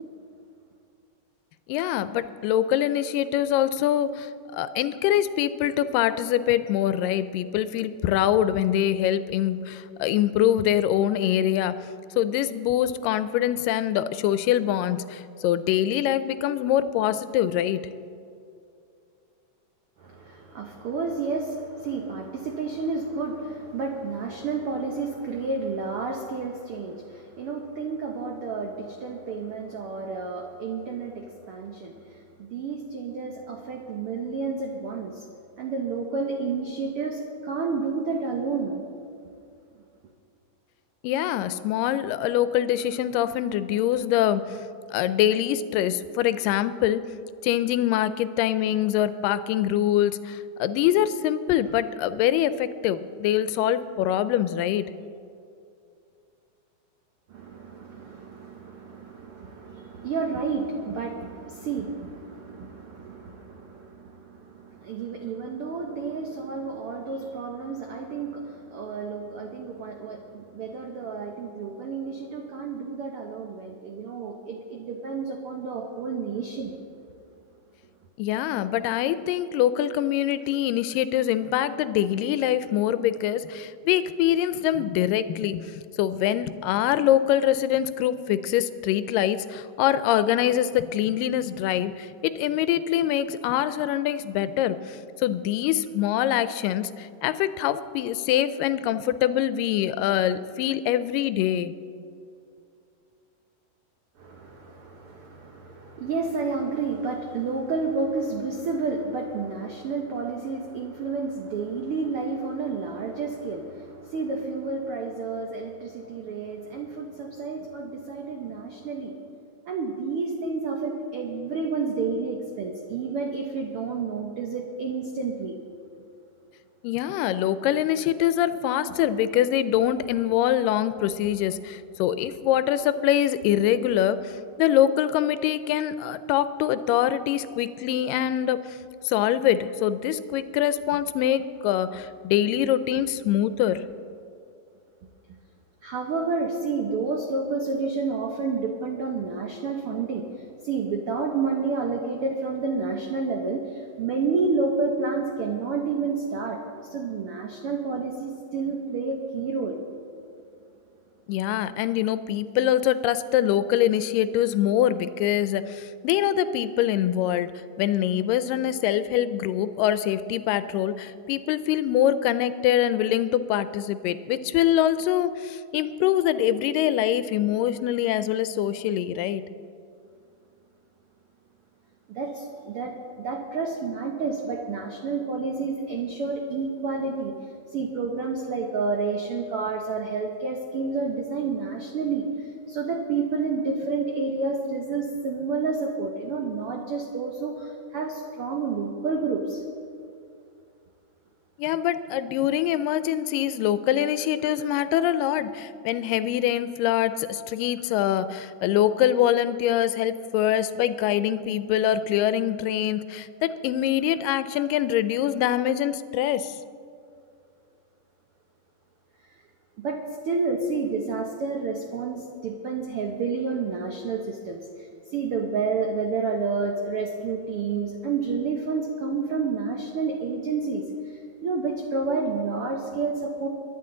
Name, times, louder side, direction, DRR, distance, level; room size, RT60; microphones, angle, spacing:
voice 1, 1.7-11.8 12.2-17.8 41.0-44.6 44.9-47.1 47.4-54.9 78.2-101.7 126.8-138.8 139.0-143.8 161.3-167.5 167.8-179.4 201.6-216.6, left 11 dB, 90° left, 13 dB, 2.2 m, -24 dB
voice 2, 20.0-35.2 35.6-38.8 57.3-76.7 104.2-119.1 119.7-125.6 145.8-150.2 150.6-156.6 156.9-159.8 182.1-187.3 187.7-199.6 219.8-233.5, right 4 dB, 75° right, 3 dB, 1.3 m, -30 dB
23.0 x 11.0 x 3.8 m, 2.4 s
omnidirectional pair, 3.8 m